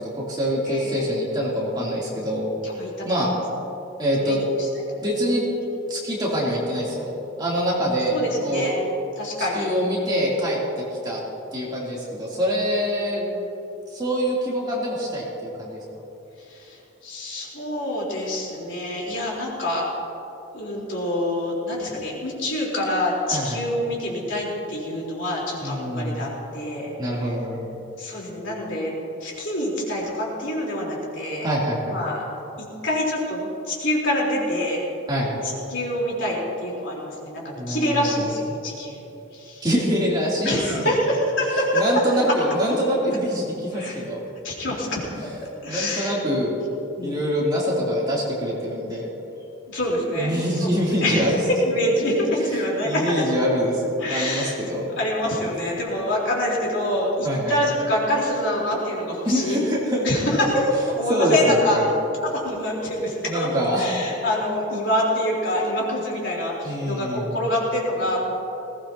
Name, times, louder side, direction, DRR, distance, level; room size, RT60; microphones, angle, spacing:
voice 1, 0.0-2.5 3.0-3.3 4.0-4.4 5.0-5.4 5.9-7.1 7.4-8.2 8.4-8.7 9.5-10.6 11.0-11.2 11.5-13.3 13.9-15.8 23.3-23.6 25.6-26.2 27.0-27.8 31.4-32.0 35.1-35.4 37.6-38.3 39.6-40.9 41.7-44.2 45.7-46.6 47.0-49.1 50.1-51.3 52.6-53.8 54.1-54.9 57.2-57.6 59.2-60.1 61.1-61.9 63.2-63.9 66.6-67.3, equal, 20° right, -6 dB, 3.1 m, -24 dB
voice 2, 0.7-1.1 2.6-3.3 4.2-4.7 8.1-8.7 9.2-9.7 16.5-19.9 20.5-26.9 27.2-27.3 28.0-28.9 29.2-31.5 31.8-32.2 32.8-34.8 35.4-39.0 39.3-39.7 40.4-41.8 43.7-44.0 44.4-45.0 45.6-46.1 47.0-47.2 49.7-50.3 50.6-50.7 51.0-51.3 51.6-53.3 54.0-54.6 55.0-59.6 60.0-61.8 62.2-63.5 63.8-68.4, left 1 dB, 65° left, -4 dB, 4.0 m, -26 dB
20.5 x 18.0 x 2.9 m, 3.0 s
head